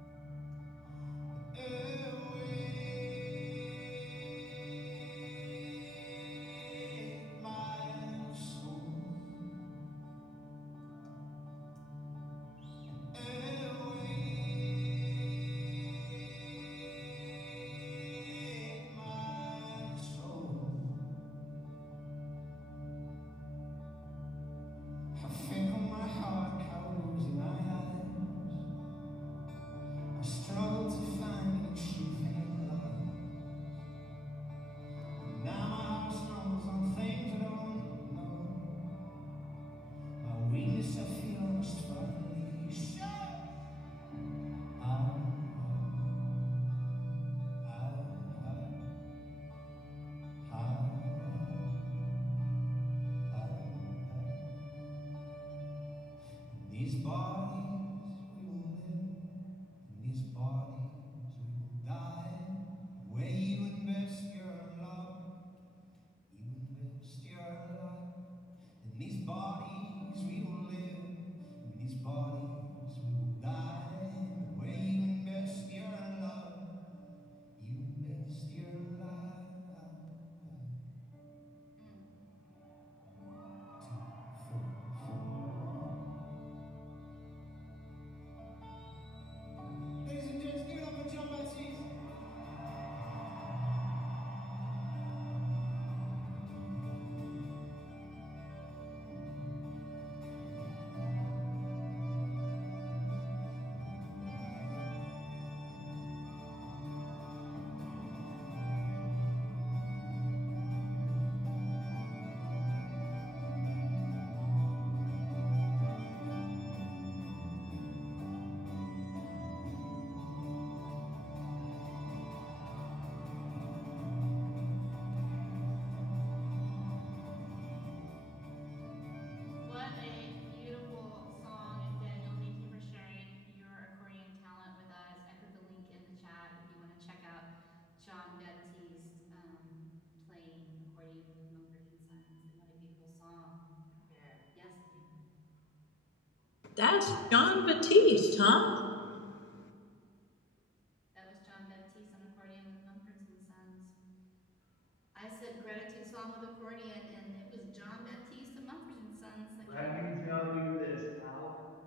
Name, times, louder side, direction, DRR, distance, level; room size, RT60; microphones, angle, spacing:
voice 1, 0.0-66.0 66.3-137.5 138.0-139.9 140.3-143.6 144.1-145.3 151.1-153.8 155.1-160.1, equal, 5° left, -4 dB, 2.3 m, -40 dB
voice 2, 144.6-145.0 159.7-161.5, left 2 dB, 90° left, -3 dB, 4.1 m, -39 dB
voice 3, 146.8-148.8, left 3 dB, 70° left, 5 dB, 1.1 m, -25 dB
15.5 x 6.9 x 9.6 m, 2.1 s
head